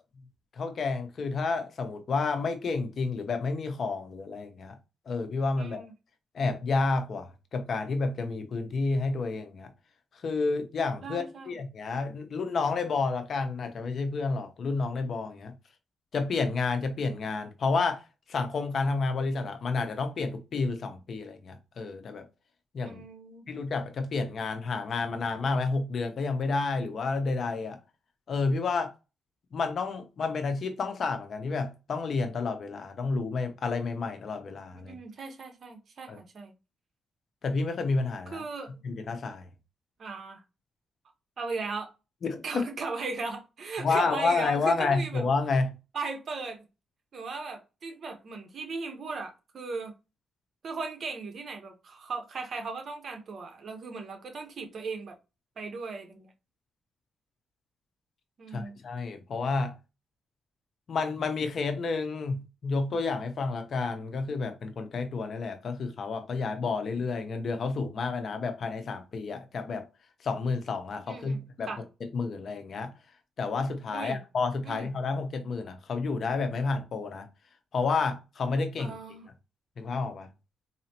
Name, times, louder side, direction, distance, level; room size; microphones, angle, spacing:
voice 1, 0.6-4.8 5.1-5.8 6.3-9.7 10.2-15.5 16.1-18.0 18.3-22.2 22.7-23.0 23.5-27.8 28.3-28.9 29.5-35.0 36.1-36.2 37.4-38.4 38.8-39.5 42.2-42.7 43.8-45.7 58.5-59.7 60.9-69.8 70.2-71.7 72.1-72.9 73.4-77.3 77.7-79.0 79.8-80.3, left 4 dB, 55° left, 0.7 m, -30 dB
voice 2, 5.6-5.9 11.0-11.5 22.9-23.5 34.8-36.5 38.3-38.9 40.0-40.4 41.4-41.9 42.4-45.2 45.9-46.6 47.1-49.9 50.6-55.2 55.6-56.3 58.4-58.7 71.1-71.4 71.7-71.8 73.9-74.2 74.6-74.9 78.8-79.3, right 4 dB, 55° right, 1.1 m, -37 dB
4.0 x 2.8 x 2.8 m
cardioid pair, 105°, 0 cm